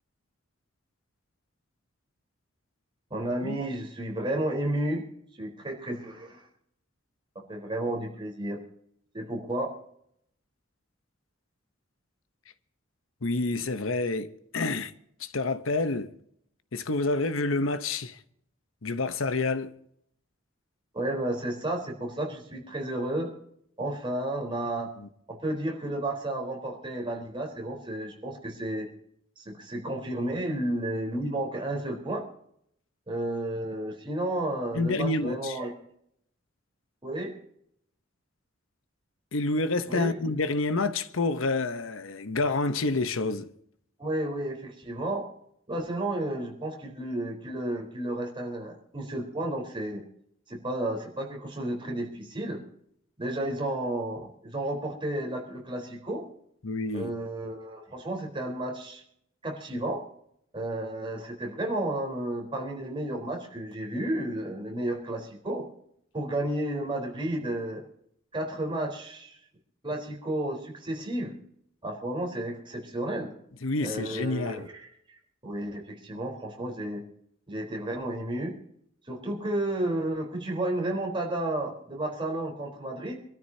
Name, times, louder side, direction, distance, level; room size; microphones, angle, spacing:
voice 1, 3.1-5.1 5.4-6.5 7.5-8.6 9.1-9.7 20.9-23.3 23.8-24.9 25.3-28.9 29.4-32.3 33.1-35.7 37.0-37.4 39.9-40.2 44.0-45.3 45.7-50.0 50.5-52.6 53.2-56.3 56.9-59.0 59.4-60.0 60.5-65.7 66.1-67.8 68.3-69.4 69.8-71.3 71.8-73.3 73.8-75.2 75.4-77.0 77.5-78.6 79.1-83.2, right 1 dB, 25° right, 4.0 m, -32 dB
voice 2, 13.2-14.9 15.2-16.1 16.7-18.2 18.8-19.8 25.0-25.1 34.7-35.6 39.3-43.5 56.6-57.1 73.6-74.7, left 3 dB, 90° left, 1.0 m, -28 dB
26.0 x 13.0 x 2.8 m
head